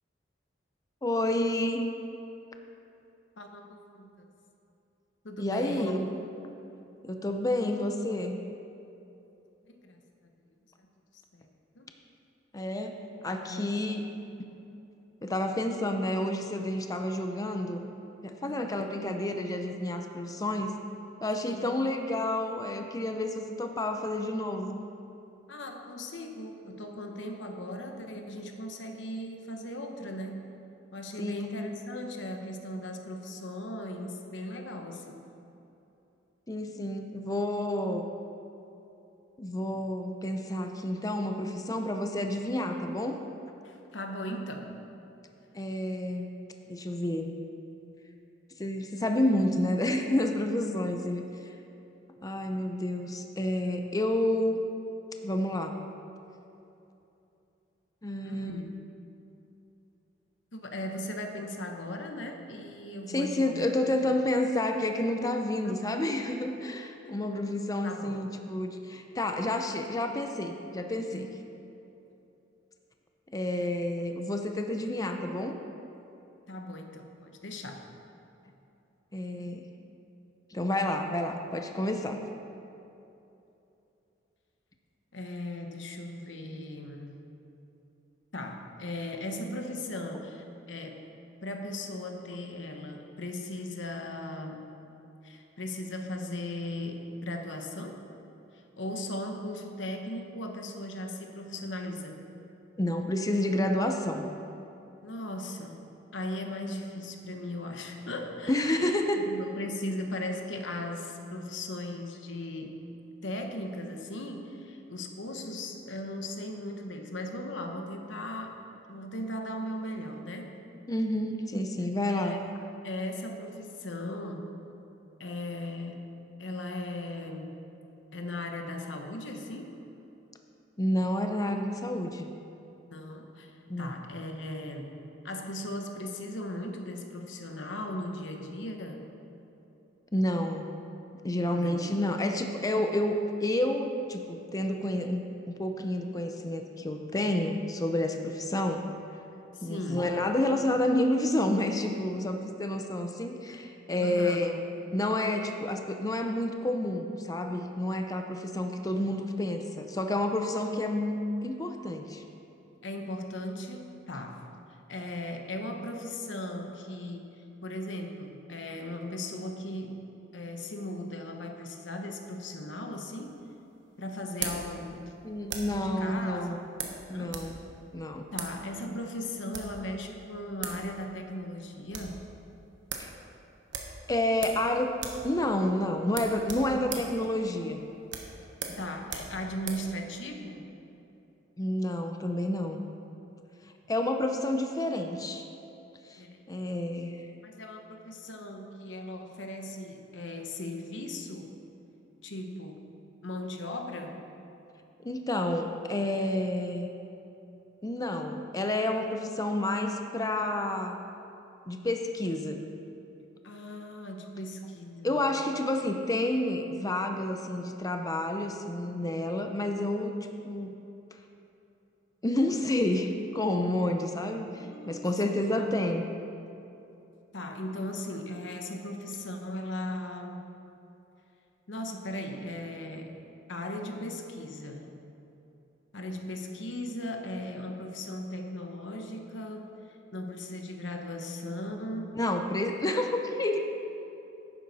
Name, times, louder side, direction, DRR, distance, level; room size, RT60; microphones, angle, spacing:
voice 1, 1.0-1.9 5.4-6.1 7.0-8.4 12.5-12.9 13.2-14.0 15.2-17.9 18.2-20.7 21.2-24.8 31.2-31.5 36.5-38.1 39.4-43.2 45.5-46.3 46.7-47.3 48.6-51.5 52.2-54.6 55.2-55.8 58.0-58.6 63.1-71.3 73.3-75.6 79.1-79.6 80.5-82.2 102.8-104.3 108.5-109.2 120.9-122.3 130.8-132.3 133.7-134.0 140.1-140.7 141.2-148.9 149.6-154.6 154.9-162.2 175.2-176.6 177.1-177.6 177.9-178.2 183.0-183.1 184.1-184.9 185.2-187.8 188.7-188.8 191.6-192.8 193.9-195.5 196.0-196.2 196.5-197.2 205.0-206.9 207.8-211.0 211.7-212.6 215.0-220.1 220.4-220.8 222.2-226.1 242.2-243.6, left 1 dB, 20° left, 5 dB, 0.6 m, -29 dB
voice 2, 3.4-4.3 5.2-5.9 9.7-10.0 10.8-10.9 11.3-11.5 11.7-11.9 13.4-13.7 18.4-18.8 21.4-21.7 25.5-30.6 30.9-35.2 43.6-44.7 58.2-58.7 60.5-63.6 65.6-65.9 67.0-67.2 67.8-68.2 71.1-71.2 76.5-77.9 85.1-87.2 88.3-91.1 91.4-94.7 95.2-98.1 98.8-102.2 105.0-105.8 106.1-108.8 109.2-112.8 113.2-118.6 118.9-120.6 122.1-122.5 122.8-124.6 125.2-126.0 126.4-127.6 128.1-129.8 132.9-139.1 141.5-142.0 149.5-150.1 154.0-154.5 162.8-164.5 164.9-173.4 174.0-175.1 175.7-176.6 177.1-177.4 178.3-182.2 186.9-187.1 188.8-190.7 196.1-196.4 197.4-201.6 202.2-202.8 203.2-204.3 213.4-215.2 224.6-225.7 227.3-230.5 231.7-233.2 233.5-234.9 235.9-242.3, left 1 dB, 80° left, 4 dB, 1.0 m, -38 dB
sound 1, 172.9-175.9 176.8-177.5 177.8-177.9 178.3-178.6 179.3-179.8 180.3-180.4 180.6-180.8 181.1-181.2 181.6-182.2 182.5-182.6 182.9-183.1 183.7-184.7 184.9-185.3 185.5-185.7 186.1-189.9, right 6 dB, 85° right, 1.1 m, -39 dB
11.0 x 9.4 x 4.1 m, 2.9 s
head